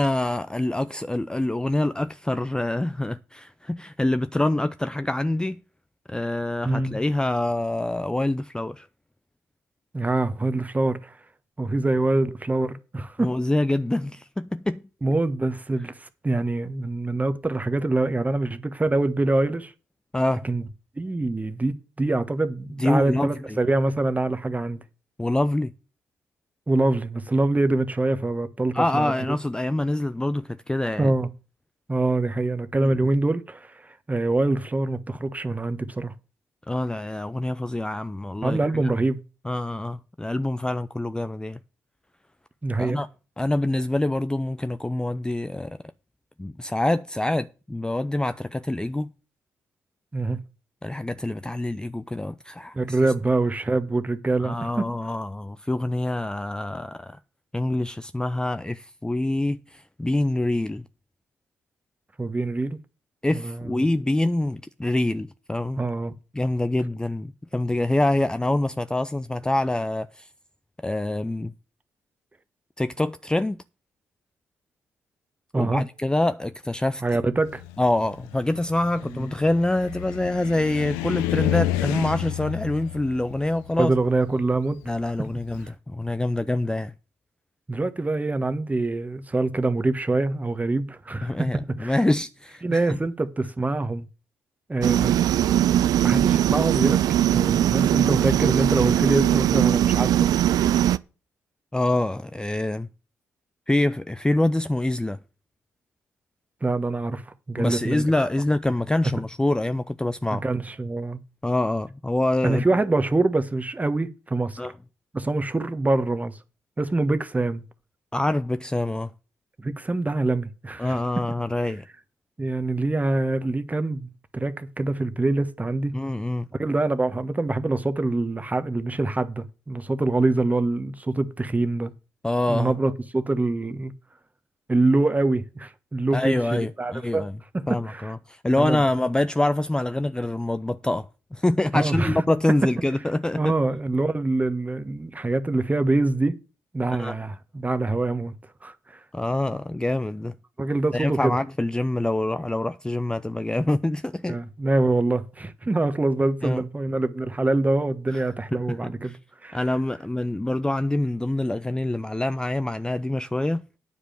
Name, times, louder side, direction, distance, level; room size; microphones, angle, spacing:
voice 1, 0.0-5.6 6.1-8.9 13.2-14.8 20.1-20.5 22.8-23.6 25.2-25.7 28.7-31.1 32.8-33.0 36.7-38.7 39.4-41.6 42.8-43.1 43.4-45.8 46.4-49.1 50.8-52.8 54.4-57.2 57.5-60.9 63.2-65.9 66.3-70.3 70.8-71.5 72.8-73.6 75.6-77.0 77.8-83.9 84.9-86.9 91.2-93.0 101.7-102.9 103.7-105.2 107.6-110.4 111.4-112.6 114.6-114.7 118.1-119.1 120.8-121.8 125.9-126.5 132.2-132.7 136.1-137.4 137.7-143.5 146.9-147.1 149.1-150.3 150.9-154.4 156.4-156.6 158.1-158.2 158.5-159.2 159.5-163.6, left 1 dB, 10° left, 0.6 m, -25 dB
voice 2, 6.6-7.0 9.9-11.2 11.6-13.3 15.0-19.7 20.4-20.6 21.0-24.8 26.7-29.1 31.0-31.3 31.9-36.1 38.4-39.2 42.6-43.0 50.1-50.4 52.7-54.8 62.2-62.8 63.3-63.8 65.8-66.1 75.5-75.8 77.0-77.6 79.1-79.3 83.7-84.8 87.7-91.5 91.8-91.9 92.6-94.1 94.7-95.2 96.0-97.0 97.3-100.3 106.6-107.2 107.5-108.0 110.3-111.2 112.4-114.6 115.1-116.4 116.8-117.6 119.6-121.0 122.4-125.9 126.6-131.9 132.5-133.9 134.7-137.3 137.5-138.1 138.6-138.8 141.7-142.2 143.4-146.4 146.7-148.3 148.6-149.0 150.6-151.4 154.3-159.1 159.4-159.6, right 2 dB, 20° right, 1.3 m, -25 dB
Car, 77.5-85.7, left 14 dB, 75° left, 0.5 m, -31 dB
sound 1, 94.8-101.0, right 12 dB, 60° right, 0.4 m, -20 dB
9.7 x 5.0 x 7.6 m
figure-of-eight pair, 40°, 7 cm